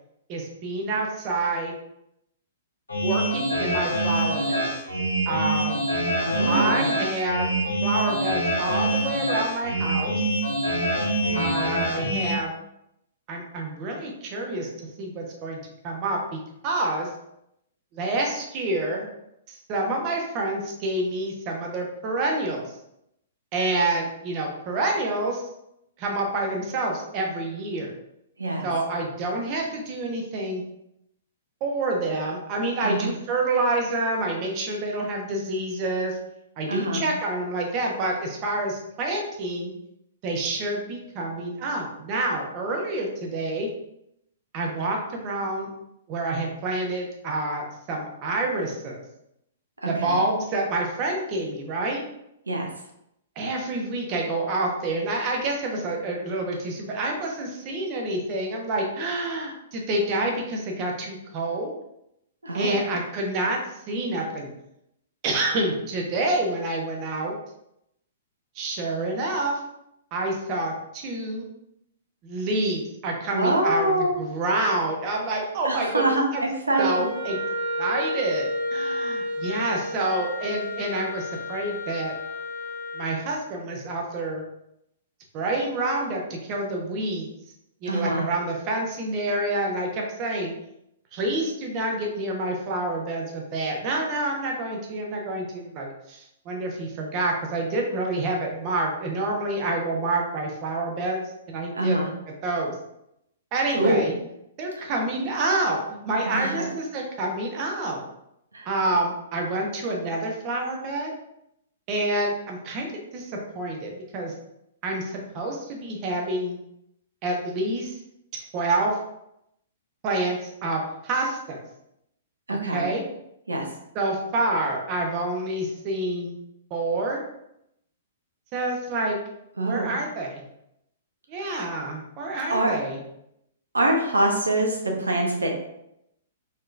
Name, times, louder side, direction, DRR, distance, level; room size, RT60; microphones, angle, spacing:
voice 1, 0.3-1.7 3.0-4.8 5.3-5.9 6.5-7.5 7.8-10.3 11.4-12.5 13.3-14.7 15.0-17.1 17.9-19.1 19.5-22.7 23.5-25.5 26.0-27.9 28.6-30.6 31.6-36.2 36.6-39.7 40.2-43.7 44.5-45.7 46.1-49.0 49.9-52.0 53.4-61.8 62.5-64.5 65.2-67.3 68.5-69.6 70.1-71.5 72.2-76.1 76.3-76.4 76.8-77.4 77.8-82.1 82.9-84.4 85.3-87.3 87.8-90.5 91.1-101.2 101.5-102.7 103.5-104.2 104.6-108.0 108.6-111.1 111.9-112.9 113.1-114.3 114.8-116.6 117.2-118.0 118.5-118.9 120.0-121.6 122.5-123.0 123.9-126.4 126.7-127.2 128.5-129.2 129.6-130.4 131.3-133.0, right 2 dB, 35° right, 1 dB, 0.9 m, -28 dB
sound 1, 2.9-12.3, right 1 dB, 80° left, 0.9 m, -25 dB
voice 2, 6.2-6.9 28.4-28.7 32.8-33.1 36.7-37.0 49.8-50.2 52.5-52.7 62.4-62.8 73.3-74.2 75.6-76.2 76.7-77.1 87.9-88.3 101.7-102.1 103.7-104.0 104.8-104.9 106.3-106.6 108.5-108.7 122.5-122.9 123.5-123.7 129.6-129.9 131.4-131.6 132.5-132.7 133.7-135.5, right 1 dB, 75° right, 1 dB, 0.8 m, -24 dB
Wind instrument woodwind instrument, 76.7-83.2, left 1 dB, 20° left, 1.2 m, -31 dB
4.3 x 3.2 x 2.5 m, 0.80 s
figure-of-eight pair, 110°, 0 cm